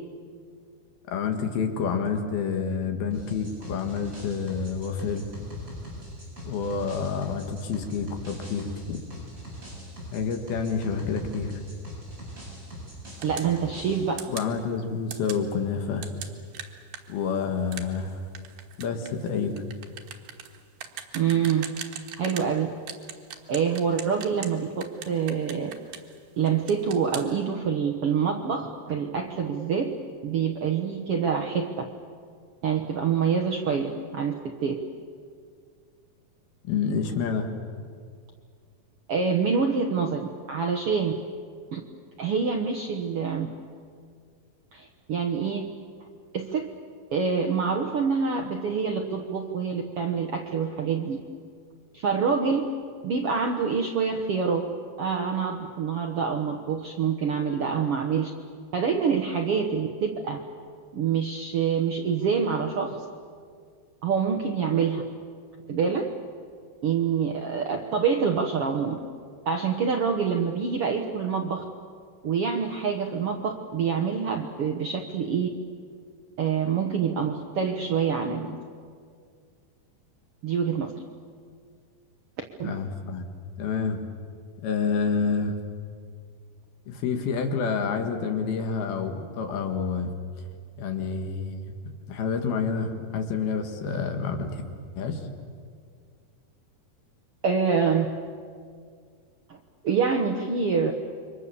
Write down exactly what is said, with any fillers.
عملت كيك وعملت آه، بان كيك وعملت آه، وافل وعملت تشيز كيك وكب كيك، حاجات يعني شبه كده كتير. لا ده انت الشيف بقى. وعملت بسبوسة وكنافة وبس تقريبا. امم حلو قوي. ايه هو الراجل لما بيحط آه، لمسته او ايده في ال- في المطبخ في الاكل بالذات بيبقى ليه كده حته، يعني بتبقى مميزه شويه عن الستات. أمم، اشمعنى؟ آه، من وجهه نظري علشان هي مش ال يعني ايه الست آه، معروفه انها بت هي اللي بتطبخ وهي اللي بتعمل الاكل والحاجات دي. فالراجل بيبقى عنده ايه شويه خيارات، آه انا اطبخ النهارده او ما اطبخش، ممكن اعمل ده او ما اعملش. فدايما الحاجات اللي بتبقى مش مش الزام على شخص هو ممكن يعملها. خد بالك يعني آه، طبيعه البشر عموما. فعشان كده الراجل لما بيجي بقى يدخل المطبخ ويعمل حاجه في المطبخ بيعملها ب- بشكل ايه آه ممكن يبقى مختلف شويه عن الناس. دي وجهه نظري. اه صح. تمام. آه في في أكلة عايزة تعمليها أو أو يعني حلويات معينة عايزة تعمليها بس آه، ما عملتيهاش؟ آه يعني في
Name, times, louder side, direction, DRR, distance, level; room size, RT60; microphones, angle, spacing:
voice 1, 1.1-5.3 6.4-9.0 10.1-11.6 14.3-16.1 17.1-18.2 18.8-19.6 36.7-37.5 82.6-83.3 83.6-84.0 84.6-85.6 86.9-90.1 90.8-91.7 92.1-94.6 95.0-95.2, left 5 dB, 80° left, 5 dB, 3.8 m, -28 dB
sound 1, 3.1-14.1, equal, 20° right, 8.4 m, -41 dB
voice 2, 13.2-14.2 21.1-21.7 22.2-22.7 23.5-25.7 26.4-29.9 30.2-31.7 32.6-34.3 34.6-34.8 39.1-41.1 41.7-41.8 42.2-43.5 44.7-45.7 46.3-46.7 47.1-51.2 51.9-52.6 53.0-54.7 55.0-58.3 58.7-60.4 60.9-63.0 64.0-65.0 65.7-66.1 66.8-69.0 69.4-71.6 72.2-75.5 76.4-78.6 80.4-80.9 82.6-82.7 97.4-98.1 99.5-99.6 99.8-100.9, right 6 dB, 65° right, 2 dB, 1.5 m, -26 dB
sound 2, 13.2-13.5 14.2-14.5 15.1-15.4 16.0-22.5 22.9-24.5 24.8-26.2 26.5-27.3, right 9 dB, 90° right, 3.4 m, -40 dB
28.5 x 24.5 x 7.1 m, 2.1 s
omnidirectional pair, 4.3 m